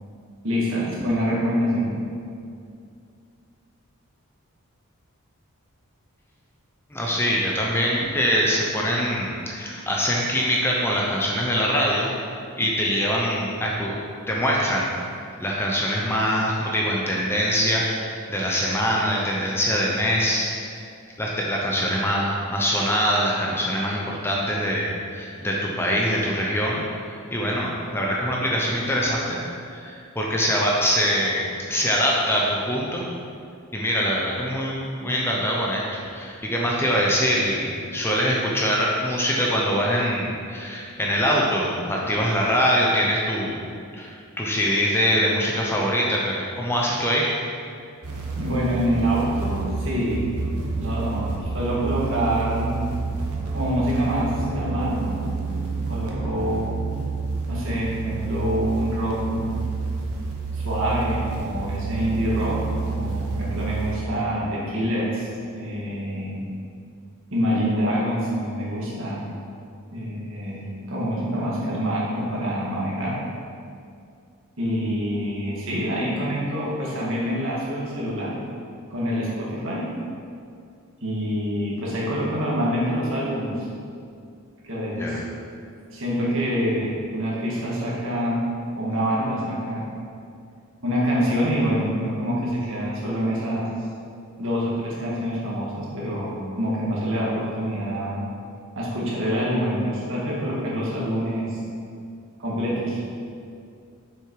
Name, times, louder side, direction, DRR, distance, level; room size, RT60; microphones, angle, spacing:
voice 1, 0.4-1.9 48.4-50.3 50.8-52.8 53.5-55.1 55.9-56.7 57.5-59.6 60.5-65.2 65.5-66.4 67.3-69.2 69.9-73.2 74.6-78.4 78.9-79.8 81.0-83.5 84.6-85.2 85.9-88.4 88.8-89.9 90.8-93.7 94.4-98.3 98.8-101.6 102.4-103.0, equal, 60° right, -6 dB, 2.1 m, -26 dB
voice 2, 6.9-12.3 12.6-13.9 14.3-14.9 15.4-20.8 21.2-26.8 27.1-29.4 29.7-31.4 31.7-33.0 33.7-43.6 43.9-47.3 85.0-85.2, equal, 10° left, -3 dB, 0.8 m, -23 dB
sound 1, 48.0-64.0, right 4 dB, 85° right, 1.3 m, -29 dB
7.3 x 6.3 x 4.8 m, 2.4 s
head